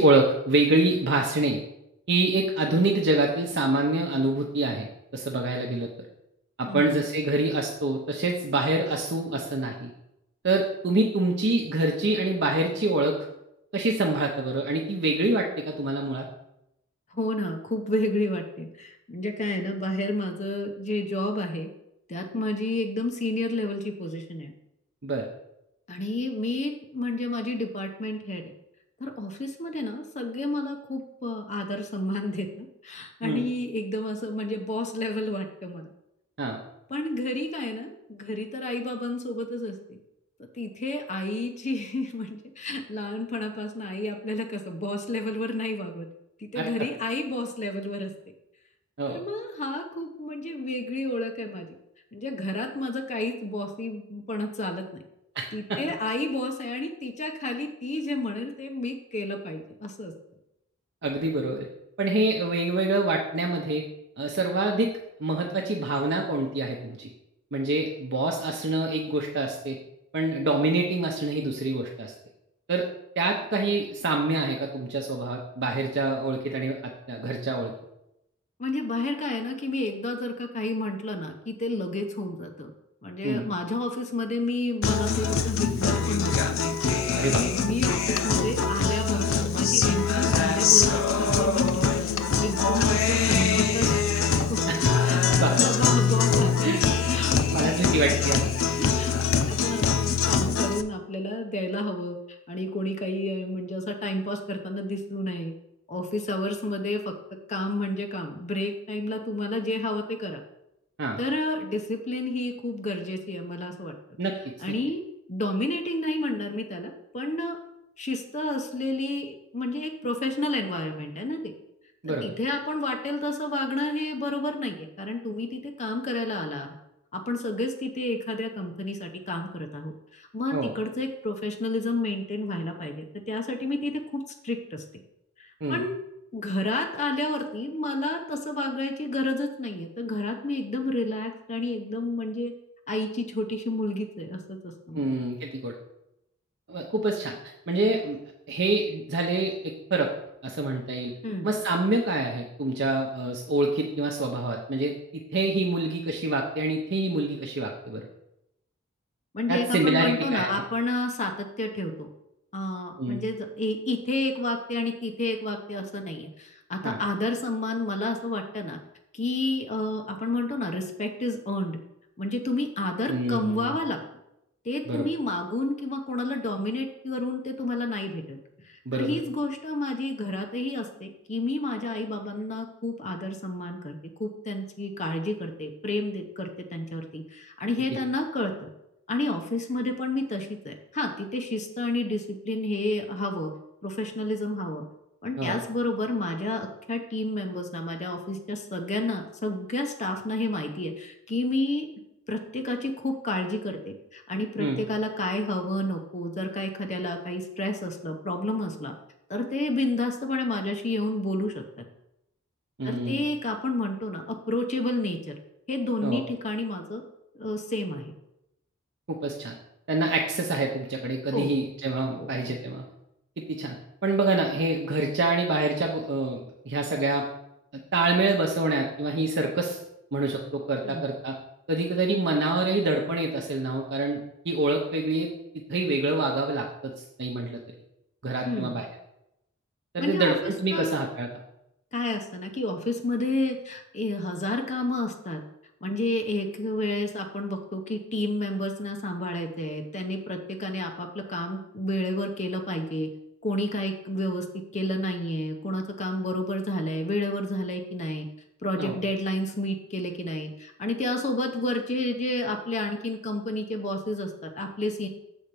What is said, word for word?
ओळख, वेगळी भाषणे ही एक आधुनिक जगातील सामान्य अनुभूती आहे, तसं बघायला गेलं तर. आपण जसे घरी असतो, तसेच बाहेर असू असं नाही. तर तुम्ही तुमची घरची आणि बाहेरची ओळख कशी सांभाळता बरं? आणि ती वेगळी वाटते का तुम्हाला मुळात? हो ना, खूप वेगळी वाटते. म्हणजे काय आहे ना, बाहेर माझं जे जॉब आहे, त्यात माझी एकदम सीनियर लेव्हलची पोझिशन आहे बरं. आणि मी म्हणजे माझी डिपार्टमेंट हेड आहे. तर ऑफिसमध्ये ना, सगळे मला खूप अ, आदर सन्मान देतात आणि हं. एकदम असं म्हणजे बॉस लेव्हल वाटतं मला. हां. पण घरी काय आहे ना, घरी तर आई-बाबांसोबतच असते. तर तिथे आईची म्हणजे लहानपणापासून आई आपल्याला कसं बॉस लेव्हलवर नाही वागवत. तिथे घरी अर्थात. आई बॉस लेव्हलवर असते. तर हो. मग हा खूप म्हणजे वेगळी ओळख आहे माझी. म्हणजे घरात माझं काहीच बॉसीपणा चालत नाही. तिथे आई बॉस आहे आणि तिच्या खाली ती जे म्हणेल ते मी केलं पाहिजे असं असतं. अगदी बरोबर आहे. पण हे वेगवेगळं वाटण्यामध्ये अ, सर्वाधिक महत्त्वाची भावना कोणती आहे तुमची? म्हणजे बॉस असणं एक गोष्ट असते, पण डॉमिनेटिंग असणं ही दुसरी गोष्ट असते. तर त्यात काही साम्य आहे का तुमच्या स्वभावात बाहेरच्या ओळखीत आणि आतल्या घरच्या ओळखीत? म्हणजे बाहेर काय आहे ना, की मी एकदा जर का काही म्हटलं ना, की ते लगेच होऊन जातं. म्हणजे हं. माझ्या ऑफिसमध्ये मी मला ते लोकं हिटलर पण म्हणतात. अरे म्हणजे बापरे! मी ऑफिसमध्ये आल्यापासून माझी एंट्री झाल्याबरोबर सर्वजण विचारतात, "एकदम असं संबंध कसा आहे तुमचा नवा बॉस आलाय." मलाच भीती वाटते आता. त्याला आपण काम करून आपल्याला द्यायला हवं आणि कोणी काही अ, म्हणजे असा टाईमपास करताना दिसू नये. ऑफिस अवर्समध्ये फक्त काम म्हणजे काम. ब्रेक टाईमला तुम्हाला जे हवं ते करा. हां. तर अ, डिसिप्लिन ही खूप गरजेची आहे मला असं वाटतं. नक्कीच, नक्कीच. आणि डॉमिनेटिंग नाही म्हणणार मी त्याला, पण अ, शिस्त असलेली म्हणजे एक प्रोफेशनल एन्व्हायर्नमेंट आहे ना ते. तर बरोबर. तिथे आपण वाटेल तसं वागणं हे बरोबर नाहीये. कारण तुम्ही तिथे काम करायला आला आहात. आपण सगळेच तिथे एखाद्या कंपनीसाठी काम करत आहोत. मग हो. तिकडचं एक प्रोफेशनलिझम मेंटेन व्हायला पाहिजे. तर त्यासाठी मी तिथे खूप स्ट्रिक्ट असते. हं. पण घरात आल्यावरती मला तसं वागायची गरजच नाहीये. तर घरात मी एकदम रिलॅक्स्ड आणि एकदम म्हणजे आईची छोटीशी मुलगीच आहे असंच असतं माझं. हं. किती गोड. अ, खूपच छान. म्हणजे अ, हे झाले एक फरक असं म्हणता येईल. हं. मग साम्य काय आहे तुमच्या अ, स- ओळखीत किंवा स्वभावात? म्हणजे तिथे ही मुलगी कशी वागते आणि इथे ही मुलगी कशी वागते बरं? म्हणजे त्यात एक आपण सिमिलॅरिटी म्हणतो ना, काय आहे? आपण अ, सातत्य ठेवतो. अ, हं. म्हणजे ज इ इथे एक वागते आणि तिथे एक वागते असं नाहीये. आता हां. आदर सन्मान मला असं वाटतं ना, की अ, आपण म्हणतो ना रिस्पेक्ट इस अर्न्ड. म्हणजे तुम्ही आदर हं. कमवावा लागतो. ते तुम्ही बरोबर, मागून किंवा कोणाला डॉमिनेट करून ते तुम्हाला नाही भेटत. तर बरोबर. हीच गोष्ट माझी घरातही असते, की मी माझ्या आई-बाबांना खूप आदर सन्मान करते. खूप त्यांची काळजी करते, प्रेम दे करते त्यांच्यावरती आणि हे किती छान. त्यांना कळतं. आणि ऑफिसमध्ये पण मी तशीच आहे. हां, तिथे शिस्त आणि डिसिप्लिन हे हवं, प्रोफेशनलिझम हवं. पण हो. त्याचबरोबर माझ्या अख्ख्या टीम मेंबर्सना, माझ्या ऑफिसच्या सगळ्यांना, सगळ्या स्टाफना हे माहिती आहे, की मी प्रत्येकाची खूप काळजी करते आणि हं. प्रत्येकाला काय हवं, नको, जर का एखाद्याला काही स्ट्रेस असलं, प्रॉब्लेम असला, तर ते बिनधास्तपणे माझ्याशी येऊन बोलू शकतात. तर ते हं. एक आपण म्हणतो ना, अप्रोचेबल नेचर हे दोन्ही हो. ठिकाणी माझं सेम आहे. खूपच छान. त्यांना ॲक्सेस आहे तुमच्याकडे हो. कधीही जेव्हा हो. पाहिजे तेव्हा. किती छान. पण बघा ना, हे घरच्या आणि बाहेरच्या अ, ह्या सगळ्या ताळमेळ बसवण्यात किंवा ही सर्कस म्हणू शकतो हं. करता-करता कधी-कधी मनावरही दडपण येत असेल ना हो? कारण ही ओळख वेगळी आहे, तिथंही वेगळं वागावं लागतंच नाही म्हटलं तरी, घरात किंवा हं. बाहेर. तर ते म्हणजे दडपण तुम्ही कसं ऑफिसचं हाताळता? काय असतं ना, की ऑफिसमध्ये ए हजार कामं असतात. म्हणजे एक वेळेस आपण बघतो, की टीम मेंबर्सना सांभाळायचं आहे. त्यांनी प्रत्येकाने आपापलं काम वेळेवर केलं पाहिजे. कोणी काही व्यवस्थित केलं नाहीये, कोणाचं काम बरोबर झालंय, वेळेवर झालंय की नाही, प्रोजेक्ट हो. डेडलाईन्स मीट केले की नाही आणि त्यासोबत वरचे जे आपले आणखीन कंपनीचे बॉसेस असतात, आपले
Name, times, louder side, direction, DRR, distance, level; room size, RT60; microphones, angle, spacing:
voice 1, 0.0-1.6 2.1-4.9 5.1-5.9 6.6-9.9 10.4-13.1 13.7-16.2 25.0-25.2 33.2-33.5 36.4-36.6 46.5-46.7 49.0-49.2 55.4-55.8 61.0-61.7 62.0-63.8 64.2-64.9 65.2-67.1 67.5-69.8 70.1-72.1 72.7-72.9 73.2-77.7 83.2-83.5 87.1-87.4 94.7-94.8 95.1-95.5 96.6-96.8 97.5-98.4 111.0-111.2 114.2-114.3 122.0-122.2 130.5-130.7 135.6-135.8 144.9-145.8 146.7-148.2 148.5-149.5 149.9-150.1 150.4-151.1 151.4-154.9 155.3-158.0 159.5-160.5 163.0-163.2 166.8-167.0 173.1-173.8 174.9-175.1 178.9-179.2 195.4-195.6 204.6-204.8 212.8-213.2 216.0-216.2 219.1-219.6 219.9-222.8 223.5-223.8 224.0-227.2 227.9-229.8 230.1-231.4 231.7-234.2 234.4-235.3 235.7-236.9 237.2-237.6 238.2-238.9 239.9-241.3 258.8-259.0, right 2 dB, 60° right, 1 dB, 0.7 m, -26 dB
voice 2, 6.7-7.0 17.1-21.7 22.1-24.5 25.9-28.4 29.0-35.9 36.9-40.0 40.6-46.1 46.4-48.1 49.1-51.7 52.1-54.8 55.5-60.1 78.6-82.7 83.0-86.4 87.2-91.9 92.4-94.6 95.0-96.8 97.1-98.2 98.7-102.2 102.5-105.5 105.9-107.1 107.5-110.4 111.2-113.9 114.6-115.0 115.3-117.6 118.0-121.5 122.0-126.7 127.1-134.8 135.4-136.0 136.3-142.5 142.9-145.1 151.2-151.5 159.3-162.1 162.5-168.8 169.1-171.8 172.2-174.0 174.6-178.4 178.6-188.7 189.1-193.5 193.8-194.8 195.2-201.9 202.3-208.9 209.3-211.8 212.8-215.3 215.7-217.0 217.4-218.1 221.3-221.6 222.2-222.6 230.8-231.0 238.4-238.8 240.0-241.0 241.9-245.4 245.8-253.1 253.4-254.5 254.7-258.3 258.6-265.1, left 1 dB, 35° left, 5 dB, 0.8 m, -30 dB
Guitar, 84.8-100.8, left 6 dB, 80° left, 0.5 m, -23 dB
7.1 x 4.4 x 6.7 m, 0.84 s
head